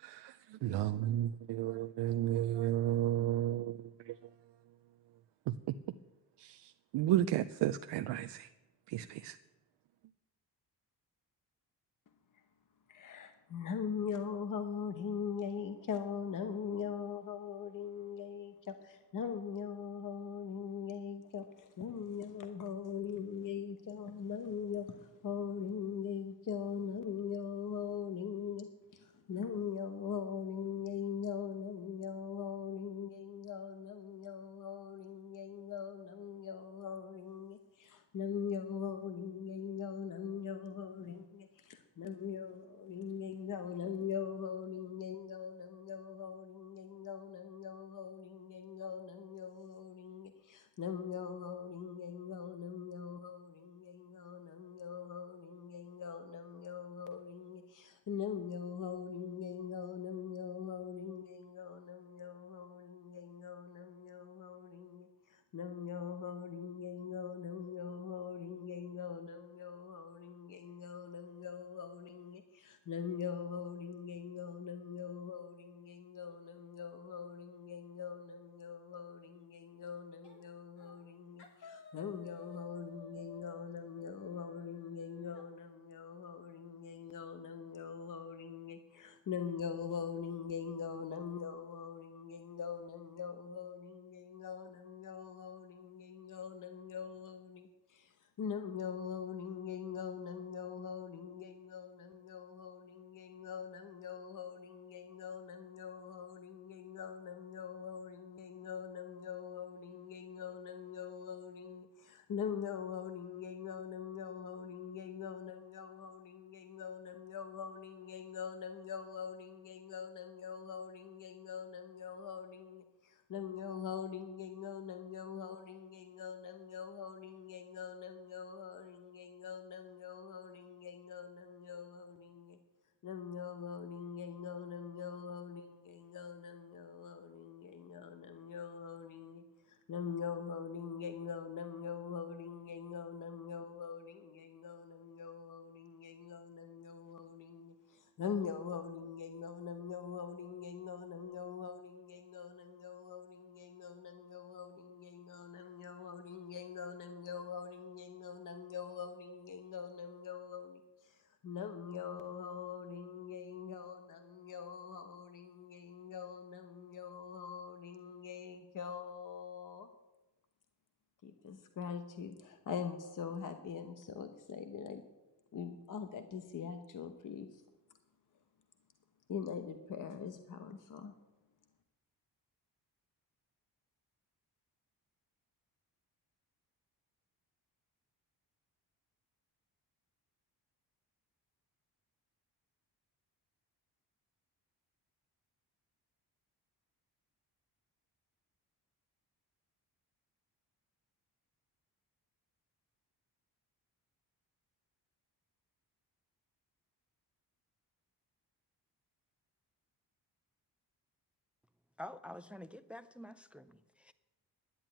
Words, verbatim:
Buddha Cat says Grand Rising. Peace, peace. Nam yo ho ring ye kyo, nam yo ho ring ye kyo, nam yo ho ring ye kyo, nam yo ho ring ye kyo, nam yo ho ring ye kyo, nam yo ho ring ye, nam yo ho ring ye kyo, nam yo ho ring ye kyo, nam yo ho ring ye kyo, nam yo ho ring ye, nam yo ho ring ye kyo, nam yo ho ring ye, nam yo ring yang go, nam yo ho ring yang go, nam yo ho ring yang go, nam yo ho ring yang go, nam yo ho ring yang, nam yo ho ring yang go, nam yo ho ring yang go, nam yo ho ring yang go, nam yo ho ring yang, nam yo ho ring yang go, nam yo ho ring yang go, nam yo ho ring yang go, nam yo ho ring yang, nam yo ho ring yang go, nam yo ho ring yang go, nam yo ho ring yang go, nam yo ho ring yang, nam yo ho ring yang go, nam yo ho ring yang go, nam yo ho ring yang go, nam yo ho ring yang go, nam yo ho ring yang, nam yo ho ring yang go, nam yo ho ring yang go, nam yo ho ring yang go, nam yo ho ring yang, nam yo ho ring yang go, nam yo ho ring yang go, nam yo ho ring yang go, nam yo ho ring yang go, nam yo ho ring, nam yo ho ring yang go, nam yo ho ring yang go, nam yo ho ring yang go, nam yo ho ring yang go, nam yo ho ring yang go, nam yo ho ring yang go, nam yo ho ring yang go, nam yo ho ring, nam yo ho ring yang go, nam yo ho ring yang go, nam yo ho ring yang go, nam yo ho ring yang go, nam yo ho ring yang go, nam yo ho ring yang go, nam yo ho ring, nam yo ho ring yang go, nam yo ho ring yang go, nam yo ho ring yang go, nam yo ho ring yang go, nam yo ho ring yang go, nam yo ho ring yang, nam yo ho ring yang go, nam yo ho ring yang go, nam yo ho ring yang go, nam yo ho ring, nam yo ho ring yang go, nam yo ho ring yang go, nam yo ho ring yang go, nam yo ho ring yang go, nam yo ho ring, nam yo ho ring yang go, nam yo ho ring yang go, nam yo ho ring yang go, nam yo ho ring yang go, nam yo ho ring yang go, nam yo ho ring yang go, nam yo ho ring yang go, nam yo ho ring yang go, nam yo ho ring, nam yo ho ring yang go, nam yo ho ring yang go, nam yo ho ring yang go. Deepest gratitude. I am so happy and so excited. I, we all got to see actual proof. United prayer is powerful. Oh, I was trying to get back to my screen.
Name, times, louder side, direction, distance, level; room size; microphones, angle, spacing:
voice 1, 0.0-4.2 5.5-5.6 6.4-8.5 8.9-9.4, right 12 dB, 85° right, 0.6 m, -33 dB
voice 2, 12.9-132.6 133.0-169.9 171.2-175.0 175.5-177.6 179.3-181.1, left 7 dB, 50° left, 1.0 m, -43 dB
sound 1, 80.2-80.5 80.8-81.1 81.4-85.5, left 3 dB, 75° left, 2.4 m, -56 dB
voice 3, 212.0-214.1, left 1 dB, 5° right, 0.5 m, -48 dB
11.0 x 11.0 x 8.9 m
cardioid pair, 130°, 41 cm